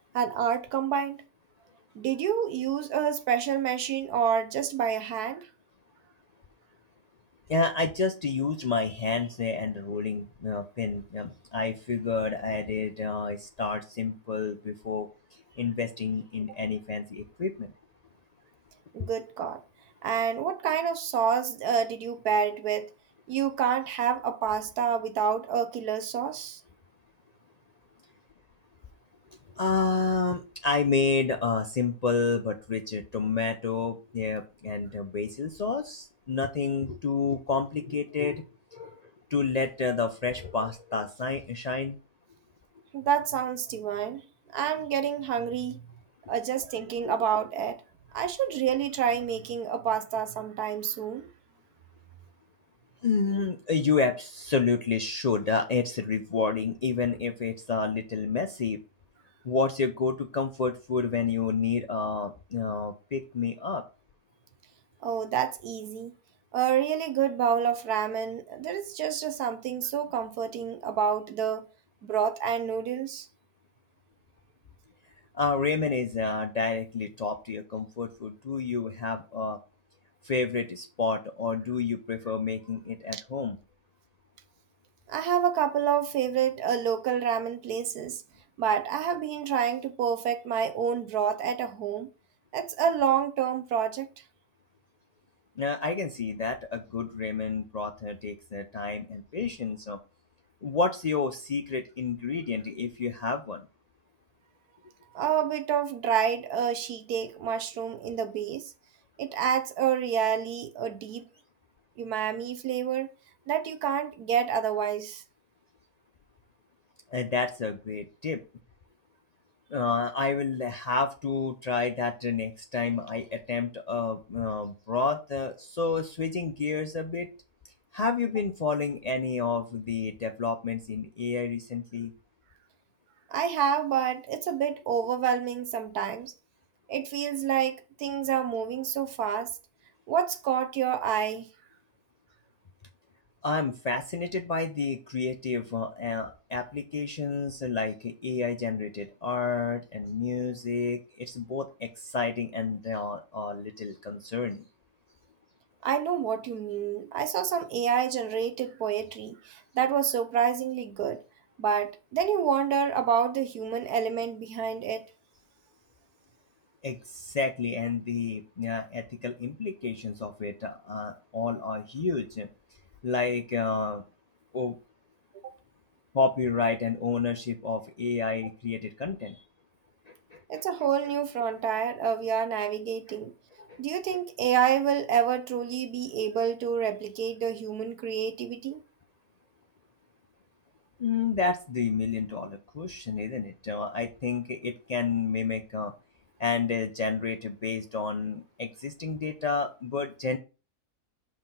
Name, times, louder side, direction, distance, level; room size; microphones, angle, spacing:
voice 1, 0.1-1.2 1.9-5.5 18.9-19.6 20.0-22.9 23.3-26.6 42.9-44.2 44.5-45.8 46.3-47.8 48.1-51.3 65.0-66.1 66.5-71.7 72.0-73.3 83.1-83.2 85.1-88.2 88.6-92.1 92.5-94.1 105.1-108.7 109.2-111.2 112.0-113.1 113.5-115.2 133.3-136.3 136.9-139.5 140.1-141.5 155.8-161.2 161.6-165.0 175.4-175.5 180.5-183.3 183.8-188.8, right 8 dB, 90° right, 1.3 m, -28 dB
voice 2, 7.5-17.7 19.0-19.1 29.6-38.4 38.7-39.0 39.3-42.0 47.0-47.1 53.0-58.8 59.4-63.8 75.3-79.6 80.2-83.6 95.6-100.0 100.6-103.7 117.1-118.4 119.7-127.3 127.9-132.1 143.4-154.6 166.8-172.5 173.0-174.0 174.5-174.8 176.1-179.4 180.3-180.4 183.6-183.8 191.0-195.9 196.4-200.4, left 5 dB, 85° left, 0.3 m, -30 dB
5.7 x 4.7 x 5.3 m
omnidirectional pair, 1.6 m